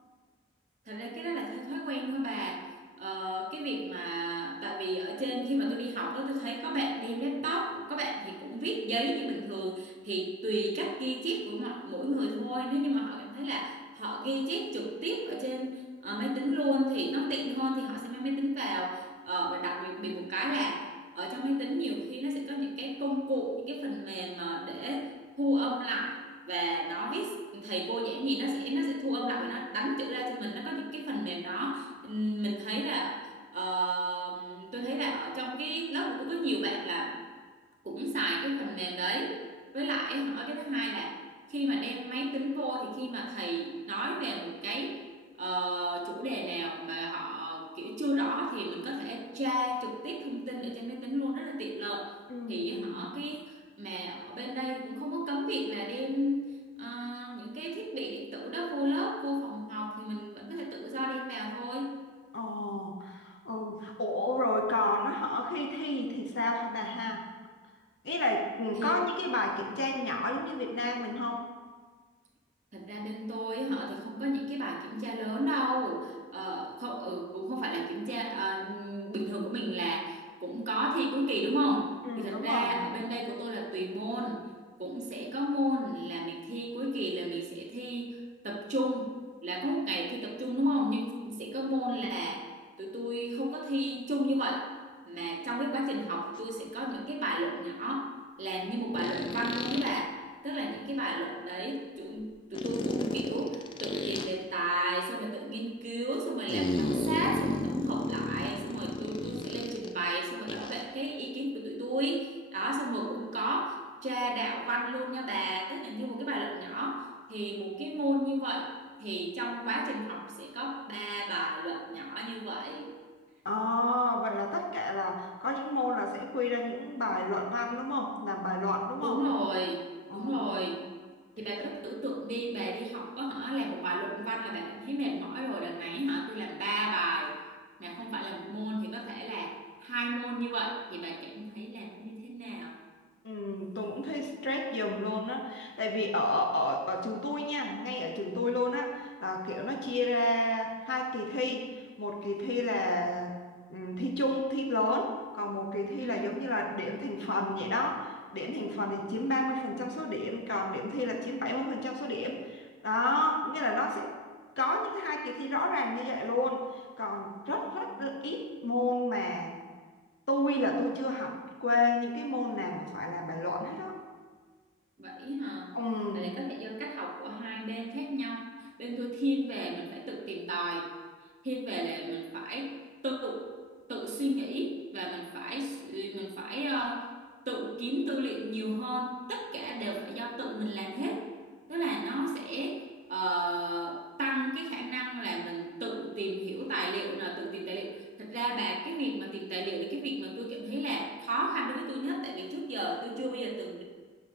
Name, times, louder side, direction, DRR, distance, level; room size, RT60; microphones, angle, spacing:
voice 1, 0.9-2.7 3.0-20.9 21.1-26.2 26.5-37.2 37.8-39.4 39.7-41.2 41.5-45.1 45.4-52.1 52.5-62.1 68.7-69.0 72.7-84.5 84.8-89.1 89.4-92.5 92.8-94.7 95.1-98.1 98.4-100.2 100.4-118.7 119.0-123.0 129.0-129.8 130.1-130.8 131.4-137.3 137.8-142.8 156.0-156.3 168.0-168.1 175.0-175.7 176.1-180.9 181.4-183.5 183.9-187.1 187.5-191.3 191.7-203.8, right 1 dB, 40° right, 0 dB, 1.0 m, -33 dB
voice 2, 52.3-53.0 62.3-67.3 68.0-71.5 82.0-82.8 123.4-129.2 130.1-130.7 131.6-131.7 143.2-151.7 152.0-153.3 153.7-164.1 164.6-169.5 170.3-174.0 175.7-176.3, left 1 dB, 70° left, 3 dB, 1.0 m, -31 dB
sound 1, 96.4-96.5 98.9-100.0 102.5-104.3 106.5-109.9 110.5-110.8, left 2 dB, 25° left, 0.4 m, -33 dB
10.5 x 4.8 x 3.9 m, 1.4 s
head